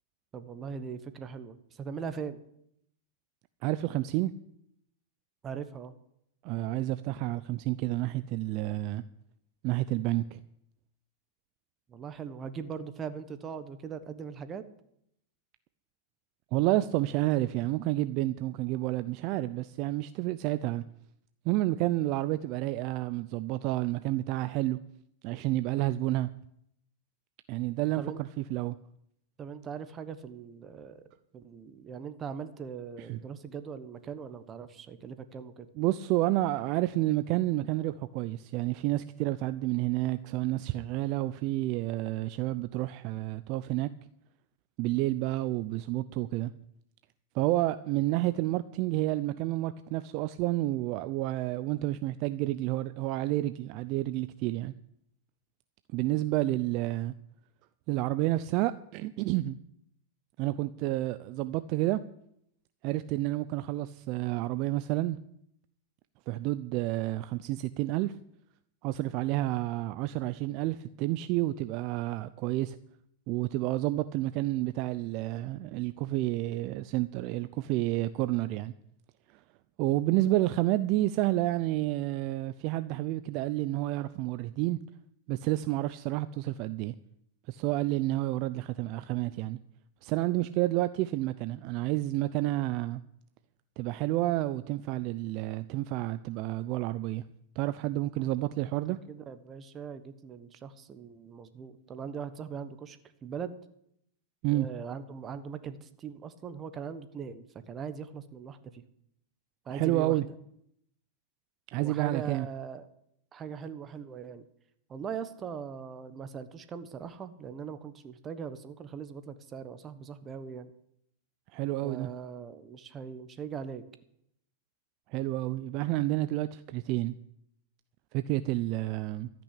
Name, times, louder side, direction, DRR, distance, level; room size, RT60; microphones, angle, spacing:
voice 1, 0.3-2.4 5.4-5.9 11.9-14.6 28.0-28.2 29.4-31.0 31.3-35.7 98.2-98.3 98.9-103.5 104.5-108.8 109.6-110.2 111.8-112.9 113.3-114.5 114.9-120.7 121.8-123.8, right 6 dB, 25° right, 10 dB, 1.2 m, -40 dB
voice 2, 3.6-4.3 6.4-9.0 9.6-10.4 16.5-20.8 21.5-24.8 25.2-26.3 27.5-28.7 33.0-33.2 35.8-43.9 44.8-46.5 47.3-54.7 55.9-57.1 57.9-59.6 60.4-62.0 62.8-65.2 66.3-68.2 68.8-72.8 73.3-78.7 79.8-84.8 85.3-86.9 87.5-89.6 90.0-93.0 93.8-97.2 97.6-99.0 104.4-104.7 109.7-110.3 111.7-112.5 121.5-122.1 125.1-127.1 128.1-129.3, right 16 dB, 50° right, 13 dB, 0.5 m, -30 dB
13.5 x 6.1 x 9.9 m, 0.74 s
hypercardioid pair, 125°, 0 cm